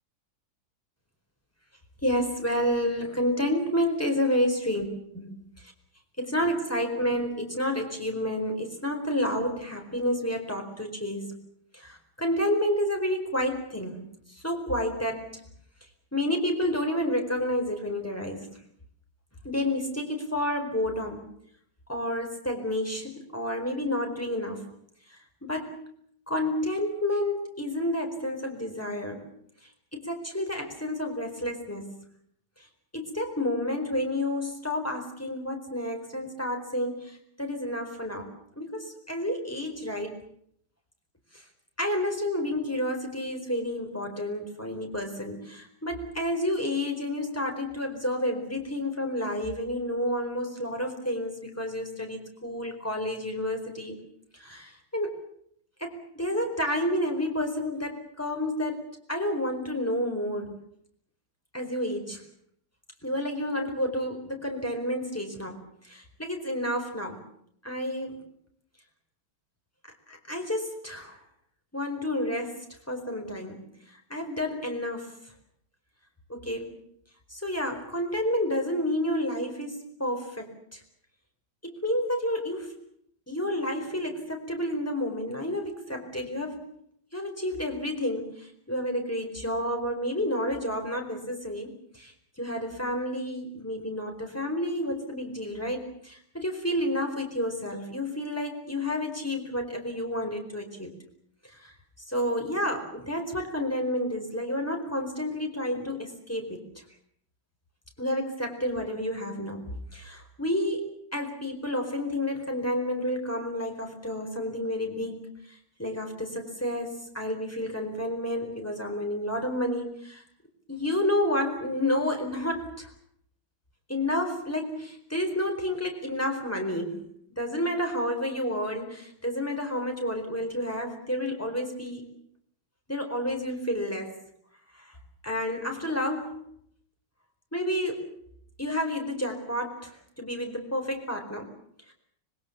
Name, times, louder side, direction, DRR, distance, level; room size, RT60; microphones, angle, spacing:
voice 1, 2.0-4.9 5.1-5.7 6.2-11.4 11.7-15.4 16.1-18.6 19.4-21.2 21.9-24.7 25.1-25.8 26.3-29.3 29.9-31.9 32.9-38.3 38.6-40.2 41.3-41.4 41.8-54.0 54.3-55.2 55.8-58.8 59.1-60.5 61.5-62.2 63.0-67.2 67.6-68.2 70.1-71.2 71.7-75.1 76.3-76.7 77.3-80.8 81.6-82.7 83.3-86.7 87.1-100.9 101.5-101.7 102.1-106.6 108.0-115.2 115.5-120.2 120.7-122.9 123.9-127.1 127.4-132.0 132.9-134.2 134.7-134.9 135.2-136.4 137.5-138.1 138.6-141.5, left 1 dB, 5° left, 4 dB, 4.4 m, -30 dB
25.5 x 22.0 x 7.2 m, 0.68 s
omnidirectional pair, 2.0 m